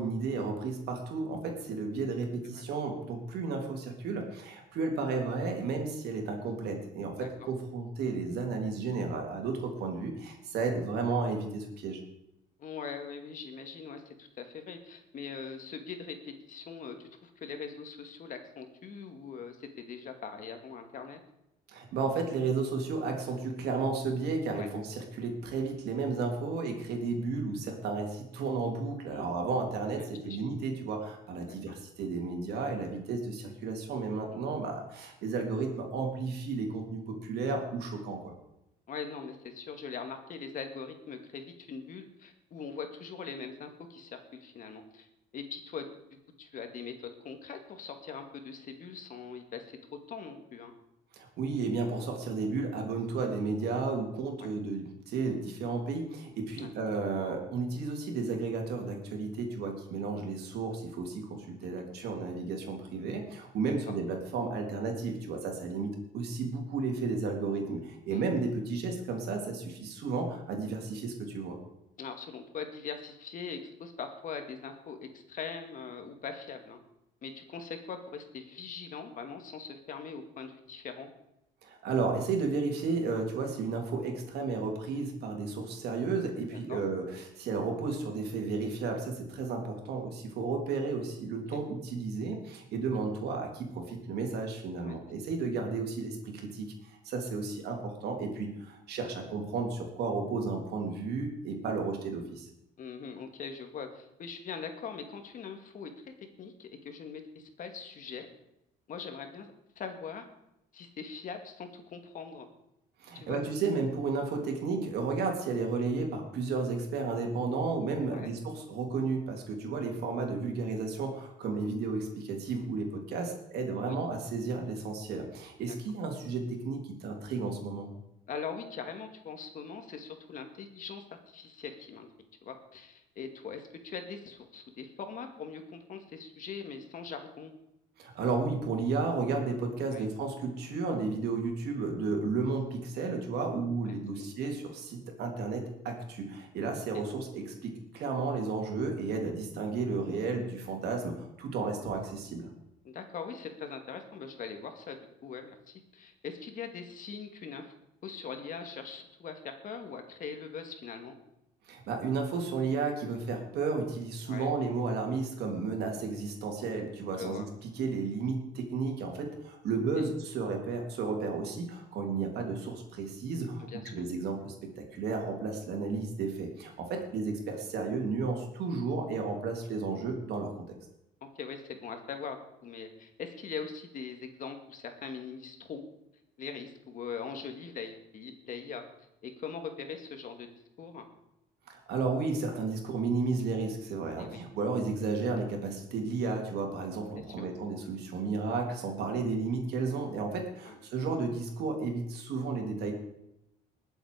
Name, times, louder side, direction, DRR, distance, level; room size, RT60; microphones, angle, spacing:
voice 1, 0.0-12.0 21.7-38.3 51.1-71.6 81.6-96.7 97.0-102.5 113.0-127.9 138.0-152.5 161.7-180.5 191.7-202.9, right 4 dB, 75° right, 2 dB, 3.5 m, -33 dB
voice 2, 12.6-21.2 24.6-24.7 29.1-29.3 30.0-30.5 31.5-31.6 38.9-45.1 45.3-45.9 46.4-49.8 50.1-50.7 54.4-54.5 56.6-56.7 61.6-61.7 63.9-64.0 68.1-68.2 72.0-76.8 77.2-81.1 86.5-86.8 89.4-89.5 91.5-91.6 92.9-93.0 94.8-95.0 102.8-106.1 106.4-108.3 108.9-110.3 110.7-112.5 113.1-113.4 118.1-118.3 123.8-124.0 125.6-125.8 128.3-132.1 132.4-137.5 139.9-140.1 143.8-144.6 146.9-147.1 151.8-151.9 152.8-157.7 158.0-161.2 164.2-164.5 167.1-167.5 170.0-170.1 173.6-173.9 176.9-177.0 181.4-185.8 186.4-188.8 189.2-190.5 190.8-191.1 194.2-194.4 197.4-197.5 200.7-200.8, left 6 dB, 50° left, 6 dB, 2.3 m, -42 dB
20.0 x 8.1 x 5.1 m, 0.84 s
cardioid pair, 110°, 17 cm